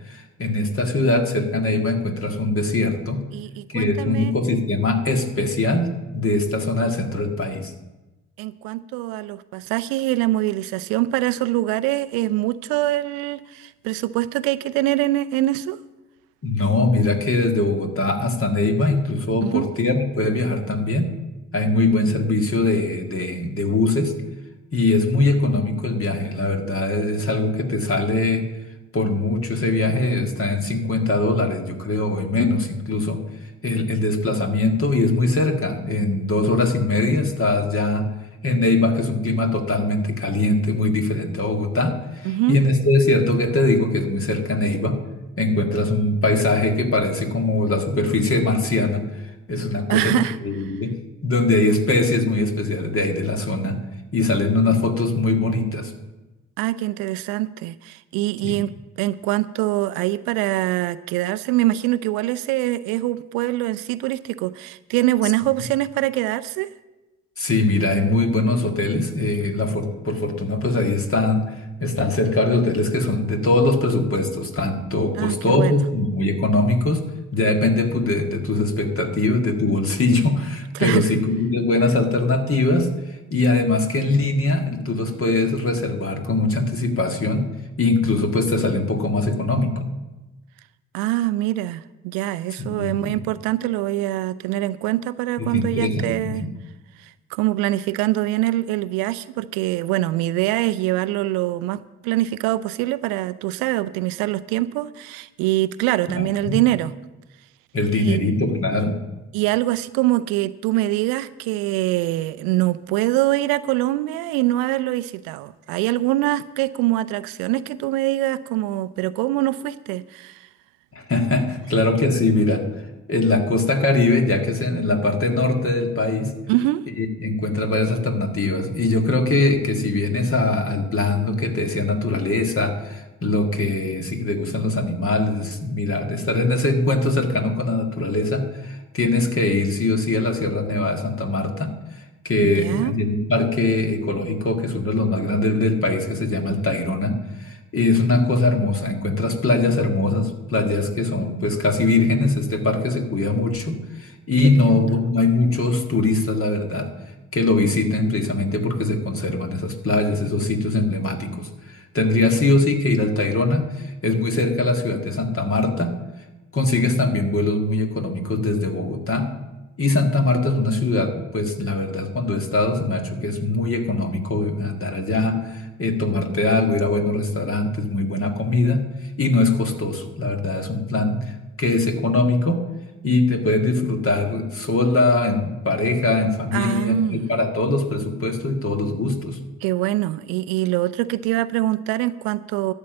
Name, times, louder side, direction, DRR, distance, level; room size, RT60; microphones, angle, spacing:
voice 1, 0.0-3.2 3.7-7.7 16.4-21.1 21.5-24.1 24.7-28.4 28.9-33.2 33.6-38.1 38.4-45.0 45.4-49.0 49.5-50.9 51.2-53.8 54.1-55.9 58.4-58.6 67.4-71.5 71.8-77.0 77.3-82.9 83.3-87.5 87.8-89.9 92.6-92.9 95.4-96.4 106.1-106.6 107.7-109.0 121.0-122.7 123.1-126.3 127.0-141.7 142.2-156.9 157.3-165.9 166.5-169.3 169.8-178.9 179.2-182.6 183.0-189.4, left 2 dB, 35° left, 5 dB, 1.9 m, -21 dB
voice 2, 3.3-4.3 8.4-15.8 19.4-19.7 42.2-42.6 49.9-50.4 56.6-58.7 59.0-66.7 75.2-75.8 80.7-81.1 90.9-96.4 97.0-106.9 108.0-108.2 109.3-120.5 126.5-126.8 142.4-142.9 154.4-155.0 186.5-187.3 189.6-192.7, right 16 dB, 65° right, 16 dB, 0.5 m, -23 dB
12.5 x 7.2 x 7.3 m, 1.1 s
figure-of-eight pair, 40°, 39 cm